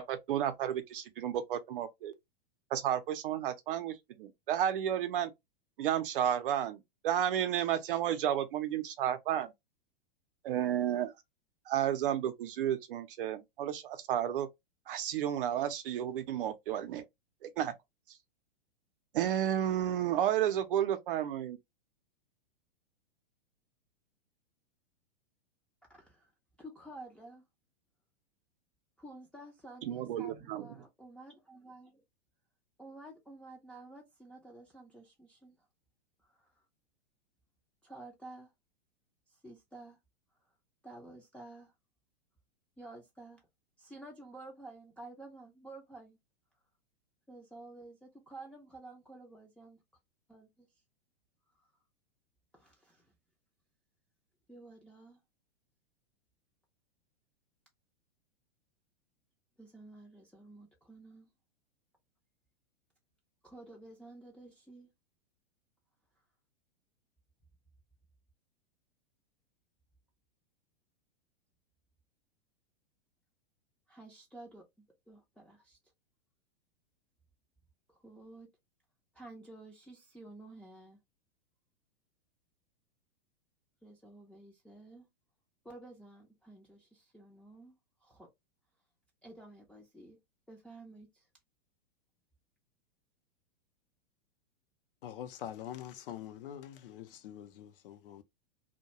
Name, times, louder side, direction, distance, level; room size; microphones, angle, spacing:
voice 1, 0.0-2.1 2.7-5.3 5.8-9.5 10.4-11.1 11.7-14.5 14.9-17.0 17.4-17.7 19.1-21.6 29.9-30.7, right 10 dB, 60° right, 0.6 m, -32 dB
voice 2, 25.9-26.3 26.6-27.4 29.0-32.0 32.8-35.7 36.2-36.5 37.8-38.5 39.3-40.0 40.8-41.7 42.8-43.5 43.8-46.2 47.3-49.8 50.3-50.7 52.5-53.1 54.5-55.2 59.6-61.3 63.4-64.9 73.9-75.8 77.9-78.5 79.1-81.0 83.8-85.1 85.6-87.7 88.0-88.3 89.2-90.2 90.5-91.3, right 2 dB, 5° left, 0.5 m, -52 dB
voice 3, 95.0-98.2, left 11 dB, 60° left, 0.6 m, -45 dB
2.2 x 2.2 x 2.7 m
hypercardioid pair, 110°, 31 cm